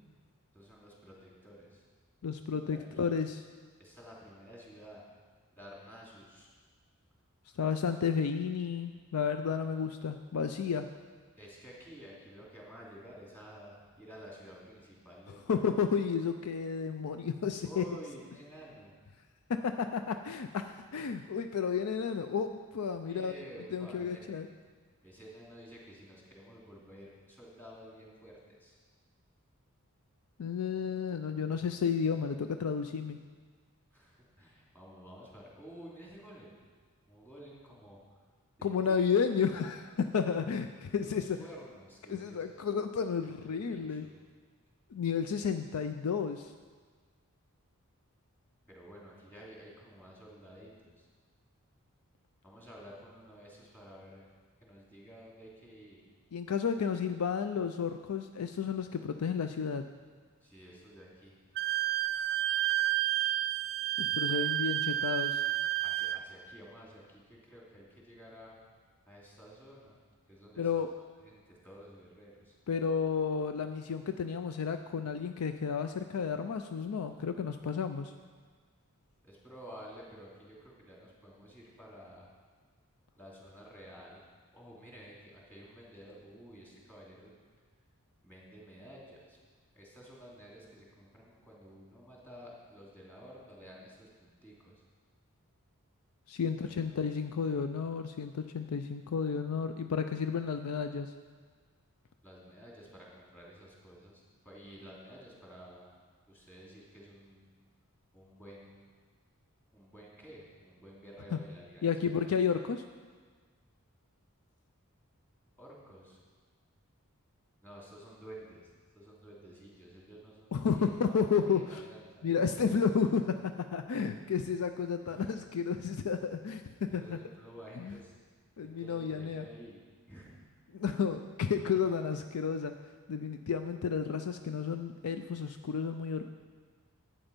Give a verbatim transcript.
Los son los protectores. Los protectores. Esta es la primera ciudad, Darnassus. Está bastante feini, la verdad no me gusta. Vacía. Es que aquí, aquí lo que vamos a llegar es a ir a la ciudad principal. Uy, ¿eso qué demonios es? Uy, enano. Uy, pero viene enano. Opa, mira, eh, tengo que agachar. Ese enano dice que si nos queremos volver soldados bien fuertes. Uh, no, yo no sé este idioma, le toca traducirme. Vamos, vamos para... Uy, mira ese golem. Un golem como... Como navideño. ¿Qué es esa? ¿Qué es esa cosa tan horrible? Nivel sesenta y dos. Pero bueno, aquí ya hay, hay como más soldaditos. Vamos a hablar con uno de estos para ver que nos diga dónde hay que ir. Y en caso de que nos invadan los orcos, estos son los que protegen la ciudad. Sí, estos de aquí. Uf, pero se ven bien chetados. Hacia, hacia aquí, vamos hacia aquí, que creo que hay que llegar a, a esta zona. Que es donde pero, están todos los guerreros. Pero la misión que teníamos era con alguien que quedaba cerca de Darnassus, ¿no? Creo que nos pasamos. Es probable, pero aquí yo creo que ya nos podemos ir para la zona real. Oh, miren, aquí hay un vendedor. Uy, este caballero vende medallas. Estas son las medallas que se compran cuando uno mata a los de la horda, le dan estos punticos. ciento ochenta y cinco de honor, ciento ochenta y cinco de honor. ¿Y para qué sirven las medallas? Las medallas para comprar esas cosas. Y las medallas para usted decir que es un, un buen... ¿Un buen qué? Un buen guerrero de la vida. ¿Y aquí por qué hay orcos? ¿Orcos? No, estos son duendes. Estos son duendecillos. Ellos no son... Mira este flow. ¿Qué es esa cosa tan asquerosa? Es mi novia, Nea. No, qué cosa tan asquerosa. Definitivamente las razas que no son elfos oscuros son muy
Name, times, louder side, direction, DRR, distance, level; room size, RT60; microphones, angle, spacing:
voice 1, 0.5-1.8 2.7-3.2 3.8-5.0 5.5-6.5 11.4-15.6 17.6-18.9 23.1-24.3 25.0-28.8 33.9-36.5 37.1-38.0 38.6-39.0 40.9-42.6 43.2-44.2 48.7-51.1 52.4-54.3 54.6-56.0 60.4-61.4 64.3-64.5 65.8-68.6 69.1-70.0 70.3-70.8 71.2-72.6 79.2-82.3 83.2-84.3 84.5-87.3 88.2-89.4 89.7-94.8 96.6-97.0 102.2-105.9 106.3-107.5 108.1-108.9 109.7-111.9 115.6-116.2 117.6-122.3 125.1-125.4 126.9-128.1 128.6-130.3, equal, 10° left, -5 dB, 2.6 m, -52 dB
voice 2, 2.2-3.4 7.5-10.9 15.5-17.8 19.5-23.3 23.7-24.5 30.4-33.2 38.6-41.4 42.1-44.1 44.9-46.5 56.3-59.8 64.0-65.4 70.6-70.9 72.7-78.1 96.3-101.1 111.3-111.4 111.8-112.8 120.5-121.8 122.2-127.2 127.8-127.9 128.6-129.4 130.7-132.7 133.1-136.2, left 6 dB, 75° left, 8 dB, 0.4 m, -32 dB
Wind instrument woodwind instrument, 61.6-66.2, right 14 dB, 45° right, 0.3 m, -30 dB
11.5 x 8.9 x 5.2 m, 1.5 s
head